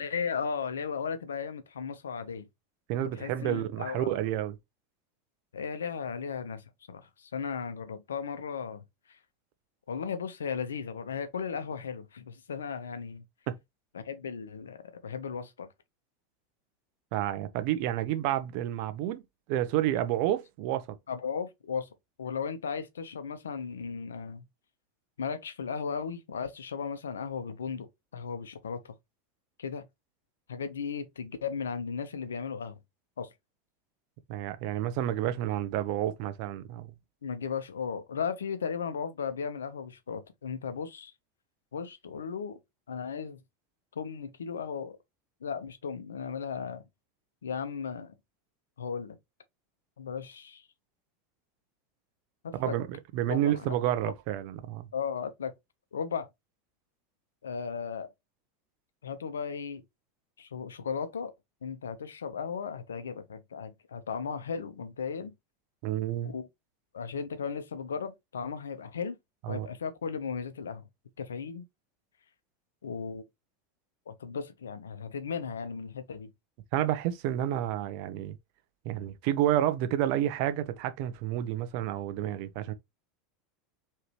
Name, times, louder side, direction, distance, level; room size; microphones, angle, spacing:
voice 1, 0.0-2.5 3.2-4.1 5.5-8.8 9.1-9.2 9.9-13.2 13.9-15.7 21.1-21.9 22.2-24.4 25.2-27.9 28.1-28.9 29.6-29.9 30.5-32.7 33.2-33.3 37.2-41.1 41.7-42.6 42.9-43.4 44.0-45.0 45.4-46.8 47.4-48.1 48.8-49.2 50.0-50.6 52.4-52.7 53.3-53.6 54.9-55.5 55.9-56.3 57.4-58.1 59.0-59.8 60.4-61.3 61.6-65.3 66.2-66.5 66.9-69.2 69.5-70.8 71.2-71.6 72.8-73.2 74.1-76.3, left 6 dB, 80° left, 0.8 m, -36 dB
voice 2, 2.9-4.5 13.5-13.6 17.1-19.2 19.5-20.8 34.3-36.9 52.6-54.9 65.8-66.3 69.4-69.7 76.7-78.4 78.8-82.7, right 12 dB, 55° right, 0.8 m, -30 dB
4.9 x 3.3 x 3.0 m
figure-of-eight pair, 80°, 0 cm